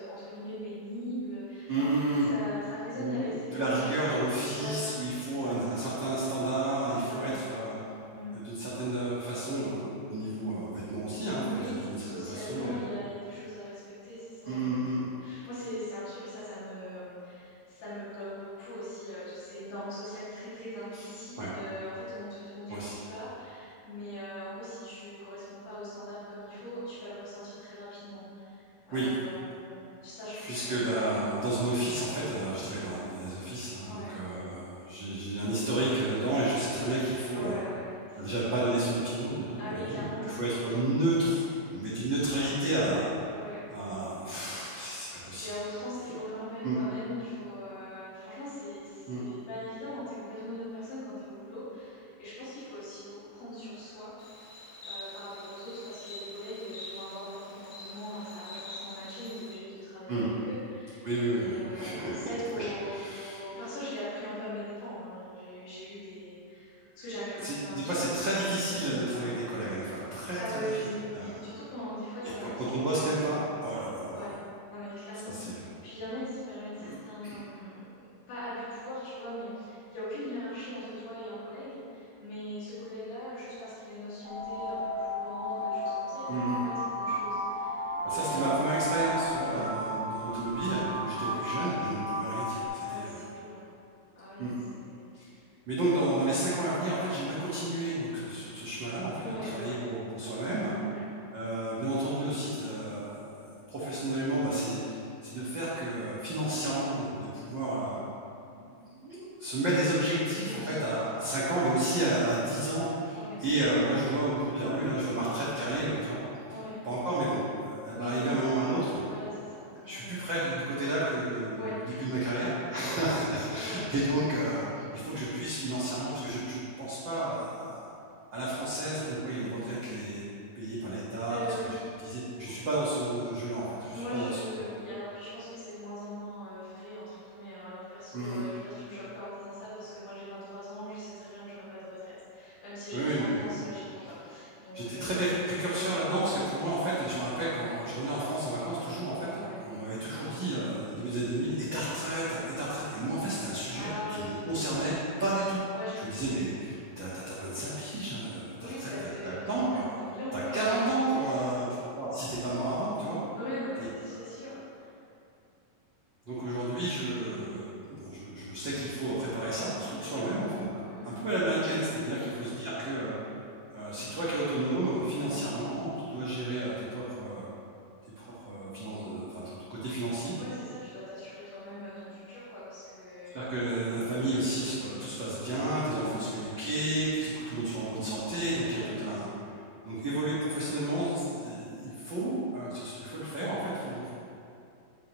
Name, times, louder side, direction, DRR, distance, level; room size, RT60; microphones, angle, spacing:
voice 1, 0.0-1.9 2.3-3.9 4.4-5.0 5.3-5.7 7.0-7.4 8.1-8.4 11.5-30.8 33.9-34.1 37.3-38.3 39.6-41.0 41.7-41.8 43.3-43.6 45.2-54.1 54.8-61.1 61.4-68.3 69.2-69.4 70.4-72.5 73.0-73.5 74.1-74.4 74.7-77.8 78.3-87.8 88.1-88.6 89.4-89.6 91.2-91.4 92.8-93.6 94.1-95.3 99.2-99.8 100.8-101.0 110.4-110.8 113.1-113.4 116.5-116.8 117.9-118.2 118.5-120.3 121.6-122.4 122.7-123.0 123.5-123.8 131.3-131.8 133.9-145.3 149.3-149.6 153.7-154.5 155.7-156.3 158.6-160.7 161.1-161.4 163.3-164.9 170.0-170.3 170.9-171.2 172.1-172.3 175.1-175.4 180.4-183.7 184.1-184.7 185.9-186.3 188.7-188.9, equal, 65° left, -12 dB, 4.0 m, -40 dB
voice 2, 1.7-2.3 3.0-7.8 8.3-12.8 14.4-15.0 21.4-21.5 22.7-22.9 28.9-29.2 30.4-37.6 38.2-41.4 41.7-43.3 43.7-45.5 46.6-46.8 49.1-49.2 60.1-60.3 61.0-62.1 62.5-63.4 67.4-67.6 67.8-70.7 71.1-71.3 72.4-74.3 75.3-75.7 76.8-77.0 77.2-77.4 86.3-86.6 88.0-93.3 94.4-94.6 95.1-95.2 95.7-100.7 101.3-108.0 108.5-116.2 116.8-119.0 119.8-121.7 122.0-127.9 128.3-130.2 130.5-131.8 132.0-134.7 138.1-138.5 142.9-143.5 144.0-144.1 144.7-154.9 155.2-155.6 156.1-159.9 160.3-163.2 163.8-163.9 166.2-170.8 171.2-173.2 173.7-177.5 178.2-180.3 183.3-189.3 189.8-194.1, right 1 dB, 70° right, -9 dB, 1.0 m, -31 dB
Insect, 54.2-59.6, left 2 dB, 85° left, 3.3 m, -45 dB
sound 1, 84.2-92.7, equal, 55° right, 2.4 m, -33 dB
9.8 x 8.7 x 3.1 m, 2.6 s
omnidirectional pair, 4.6 m